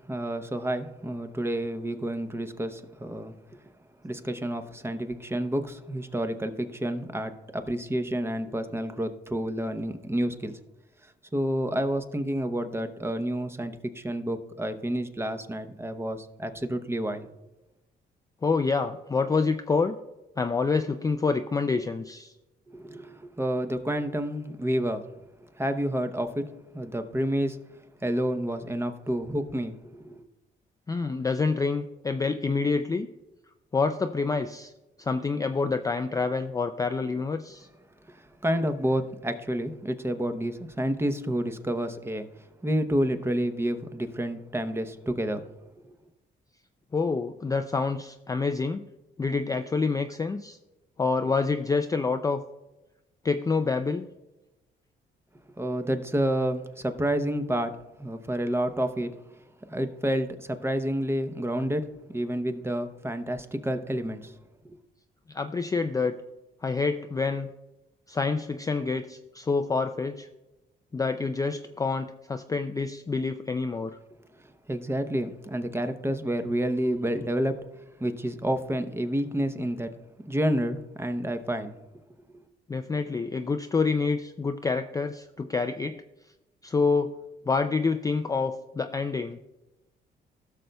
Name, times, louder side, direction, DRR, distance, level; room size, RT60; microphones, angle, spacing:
voice 1, 0.1-3.3 4.0-10.5 11.3-17.3 22.7-25.0 25.6-26.5 26.7-27.6 28.0-30.2 38.4-42.2 42.6-45.4 55.6-59.1 59.7-64.3 64.6-64.8 74.7-77.6 78.0-79.9 80.3-81.8, right 1 dB, 10° right, 8 dB, 0.8 m, -29 dB
voice 2, 18.4-19.9 20.4-22.3 30.9-33.1 33.7-34.7 35.0-37.7 46.9-48.8 49.2-50.6 51.0-52.4 53.2-54.1 65.3-66.1 66.6-67.5 68.1-70.3 70.9-74.0 82.7-86.0 86.6-87.1 87.5-89.4, left 4 dB, 20° left, 8 dB, 0.3 m, -27 dB
16.5 x 6.5 x 2.2 m, 1.0 s
cardioid pair, 90°, 20 cm